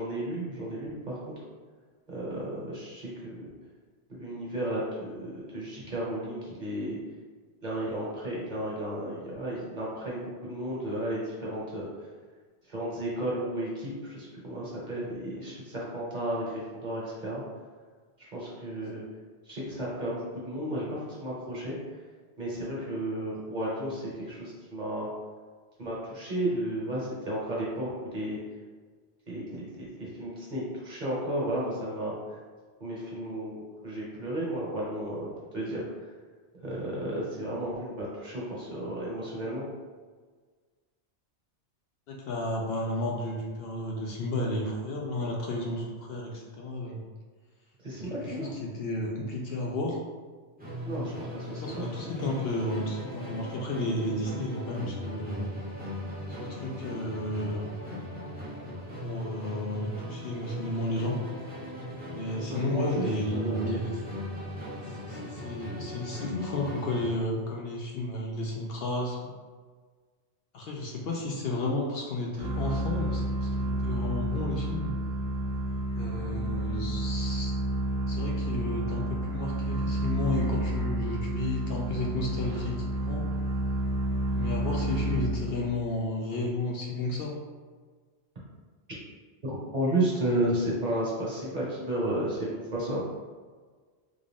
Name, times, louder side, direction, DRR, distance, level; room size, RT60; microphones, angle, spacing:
voice 1, 0.0-1.3 2.1-3.5 4.1-7.0 7.6-11.9 12.7-17.4 18.2-19.0 19.4-21.8 22.4-25.1 25.8-28.4 29.3-32.4 32.8-36.1 36.6-39.7 47.8-48.5 50.9-52.1 62.5-63.8 89.4-93.0, right 1 dB, 40° right, -6 dB, 1.1 m, -33 dB
voice 2, 42.1-47.0 48.0-50.0 51.6-55.4 56.3-57.7 59.0-61.1 62.1-64.0 64.9-69.4 70.5-74.9 76.0-77.5 78.1-83.3 84.3-87.3, left 1 dB, 65° left, -1 dB, 0.7 m, -32 dB
Musical instrument, 50.6-67.3, left 1 dB, 10° right, 0.7 m, -39 dB
sound 1, 72.3-85.8, right 1 dB, 65° right, 1.1 m, -30 dB
3.5 x 2.5 x 3.5 m, 1.5 s
omnidirectional pair, 1.2 m